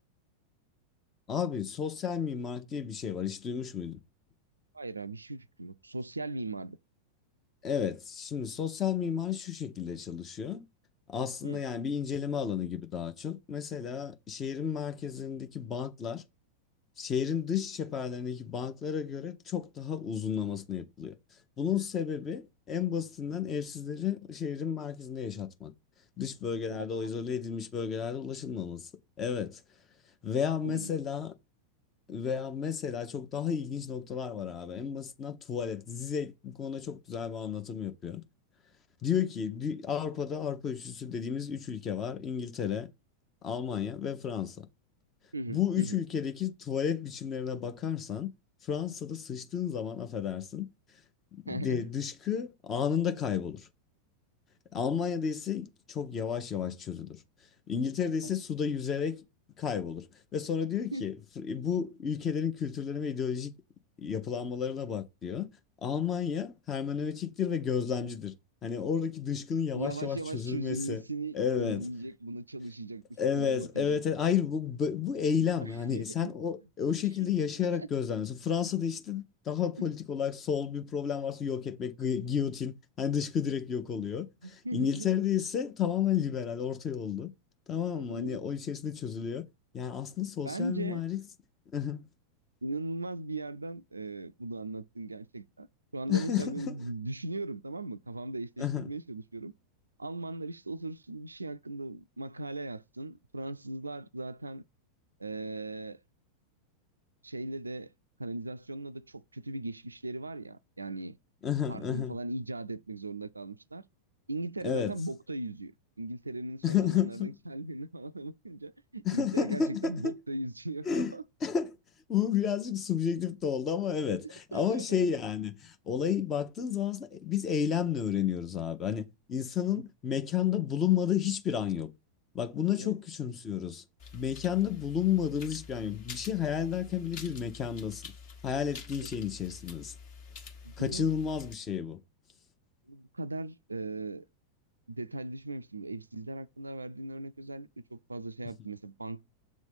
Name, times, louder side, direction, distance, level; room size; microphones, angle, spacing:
voice 1, 1.3-4.0 7.6-10.6 11.1-16.2 17.0-21.1 21.6-25.7 26.2-28.9 29.2-29.6 30.2-31.3 32.1-38.2 39.0-42.9 43.4-44.7 45.5-48.3 48.6-50.7 51.3-53.7 54.7-57.2 57.7-59.2 59.6-63.5 64.0-65.5 65.8-68.3 68.6-71.0 71.3-71.9 73.2-87.3 87.7-89.4 89.7-91.2 91.7-92.0 96.1-96.7 98.6-98.9 111.4-112.2 114.6-114.9 116.6-117.4 119.0-120.1 120.9-121.1 121.4-121.8 122.1-131.9 132.3-133.8 134.1-138.0 138.4-139.9 140.8-142.0 148.4-148.5, left 8 dB, 25° left, 0.8 m, -32 dB
voice 2, 4.7-6.8 11.4-11.6 26.7-27.1 30.6-31.0 45.3-46.0 51.5-51.9 60.9-61.1 69.7-73.0 73.3-74.0 75.4-76.3 77.2-77.5 77.7-77.9 79.8-79.9 84.4-85.1 87.9-88.4 90.4-91.0 92.6-95.7 95.9-99.5 100.0-104.6 105.2-106.0 107.2-107.9 108.2-111.2 111.7-113.9 114.3-115.7 116.0-121.2 124.2-125.0 129.7-129.8 132.8-132.9 140.6-141.3 142.9-144.3 144.9-149.2, right 2 dB, 80° right, 0.3 m, -38 dB
sound 1, 134.0-141.6, left 5 dB, 45° left, 1.3 m, -48 dB
7.4 x 3.1 x 5.3 m
figure-of-eight pair, 90°, 0 cm